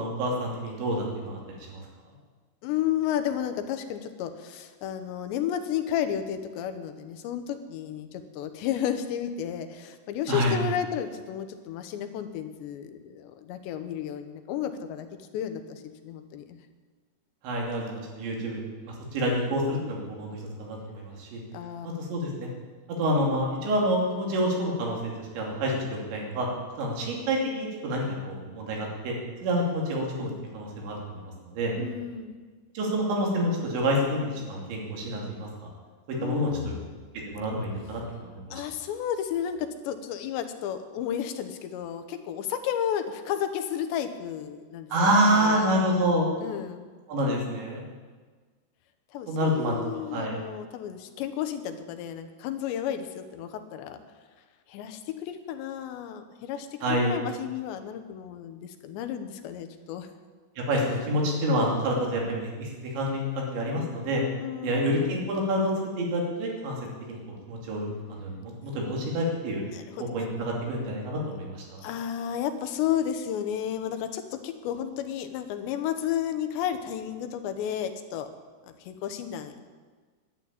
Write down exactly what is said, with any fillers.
お母さん的にどうだっていうのがあったりしますか？うーん、まあでもなんか確かにちょっと、あの、年末に帰る予定とかあるのでね、その時にちょっと提案してみて、まあ、了承してもらえたらちょっともうちょっとマシなコンテンツだけを見るように、なんか音楽とかだけ聞くようになってほしいですね、本当に。はい、なので、ちょっと YouTube、まあ、そちらに移行するっていうのも方法の一つかなと思いますし、あとあそうですね、あとあの、まあ、一応あの、気持ちが落ち込む可能性として、あの、対処しておきたいのが、ちょっとあの、身体的にちょっと何かこう問題があって、それであの、気持ちが落ち込むっていう可能性もあると思いますのうで、ん。一応その可能性もちょっと除外するにちょっとあの、健康診断といいますか、そういったものをちょっと受けてもらうといいのかなというふうに思います。あ、そうですね。なんかちょっと、ちょっと今ちょっと思い出したんですけど、結構お酒もなんか深酒するタイプなんですよああ、なるね。ほど。うん。そうなんですね。多分そとなると、まあ、ちょっとはい。の、多分健康診断とかで、なんか肝臓やばいですよっての分かったら、減らしてくれるかな減らしてくれればマシはい。にはなるのですか、なるんですかね、ちょっと。やっぱりその気持ちっていうのは、あの、体とやっぱり密接に関係関係ありますので、ういや、よりん。健康な体を作っていただくことで、間接的にこう気持ちを、あの、も元に戻していただくっていうなるほど。方向に繋がっていくんじゃないかなと思いました。ああ、やっぱそうですよね。まあ、だからちょっと結構本当になんか年末に帰るタイミングとかで、ちょっとあ健康診断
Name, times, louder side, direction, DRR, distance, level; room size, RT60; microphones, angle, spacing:
voice 1, 0.0-1.4 1.7-1.8 10.3-10.6 17.4-21.4 21.8-22.5 23.0-26.5 26.8-29.2 29.4-31.8 32.8-35.5 36.2-36.7 37.3-38.6 44.9-46.3 47.1-47.8 49.3-49.7 50.1-50.4 56.8-57.2 60.6-64.2 64.6-66.8 67.1-67.2 67.5-69.6 70.1-71.8, equal, 85° right, -2 dB, 5.1 m, -28 dB
voice 2, 2.6-15.1 15.3-16.7 21.5-21.9 31.8-32.4 36.1-36.7 38.5-45.7 46.4-46.8 49.1-54.0 54.7-60.1 60.7-60.8 64.4-65.2 69.7-70.5 71.8-78.3 78.7-79.6, left 9 dB, 80° left, 8 dB, 3.2 m, -32 dB
11.0 x 11.0 x 8.6 m, 1.4 s
omnidirectional pair, 5.1 m